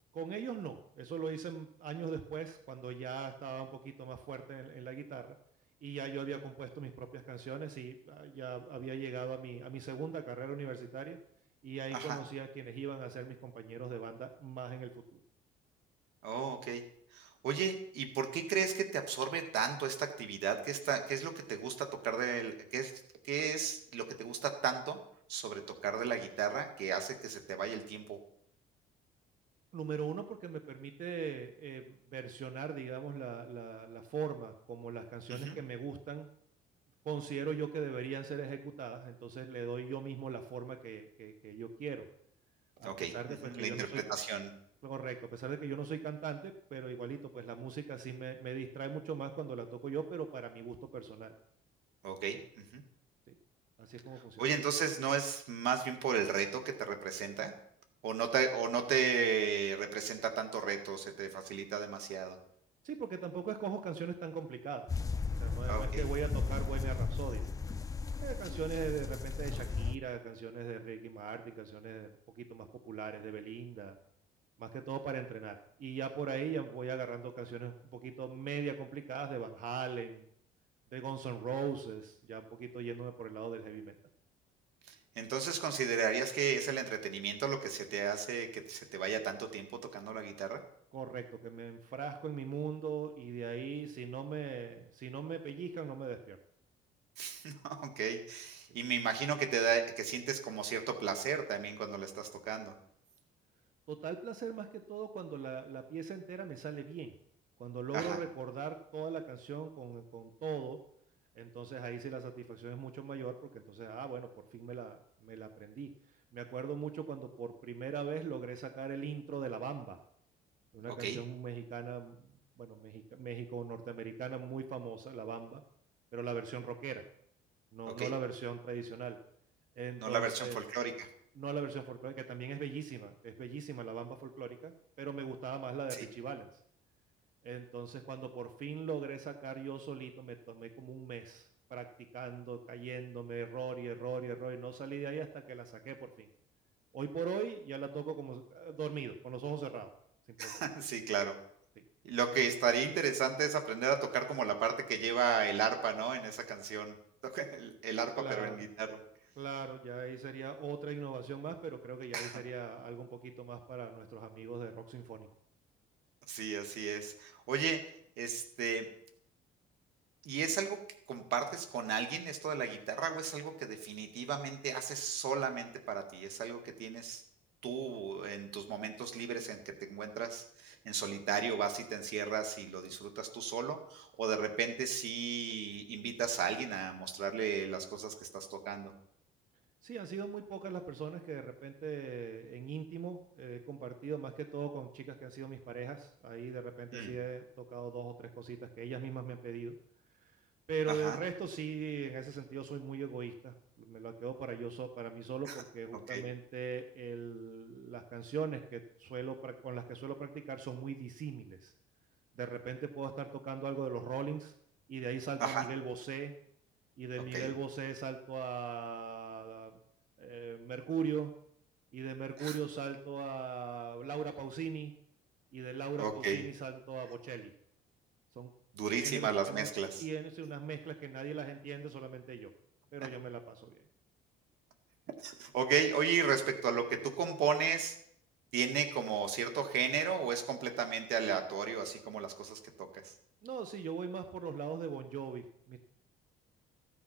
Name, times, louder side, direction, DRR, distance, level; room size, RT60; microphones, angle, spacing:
voice 1, 0.1-5.4 5.8-11.2 11.6-15.2 29.7-36.3 37.0-42.0 42.8-44.0 44.8-51.3 53.3-53.4 53.8-54.4 62.8-64.9 65.4-67.5 68.2-74.0 74.6-80.2 80.9-83.9 90.9-96.4 103.9-107.2 107.6-110.8 111.3-115.9 116.3-120.0 120.7-122.3 122.6-125.6 126.1-127.0 127.7-129.2 129.8-130.6 131.3-136.5 137.4-141.9 142.1-146.3 146.9-149.9 150.4-150.6 151.8-151.9 158.2-158.6 159.4-165.3 189.8-199.7 200.7-211.7 212.4-214.5 214.9-216.3 217.0-219.8 220.2-221.3 221.9-224.9 225.5-227.5 228.3-228.5 229.0-229.7 230.0-232.5 232.9-233.8 243.4-245.8, right 7 dB, 50° right, 8 dB, 1.2 m, -41 dB
voice 2, 16.2-16.8 17.1-22.9 23.3-25.0 25.3-28.2 35.3-35.6 42.8-43.1 43.4-44.5 52.0-52.8 54.4-57.5 58.0-62.4 65.7-66.0 84.9-89.7 89.9-90.6 97.2-102.7 107.9-108.2 120.9-121.2 128.0-128.1 130.0-131.1 136.0-136.1 150.4-151.3 152.0-157.0 157.2-159.0 162.1-162.4 166.3-167.8 168.2-168.9 170.2-170.8 171.1-177.2 177.6-188.9 196.9-197.1 200.9-201.2 205.5-205.6 206.1-206.2 215.4-215.6 217.3-217.5 222.4-222.6 226.0-226.4 228.7-230.1 235.2-238.0 238.5-243.1, right 7 dB, 85° right, 6 dB, 2.0 m, -34 dB
sound 1, 64.9-69.9, left 4 dB, 20° left, 0.6 m, -35 dB
15.0 x 8.6 x 5.8 m, 0.68 s
cardioid pair, 110°, 17 cm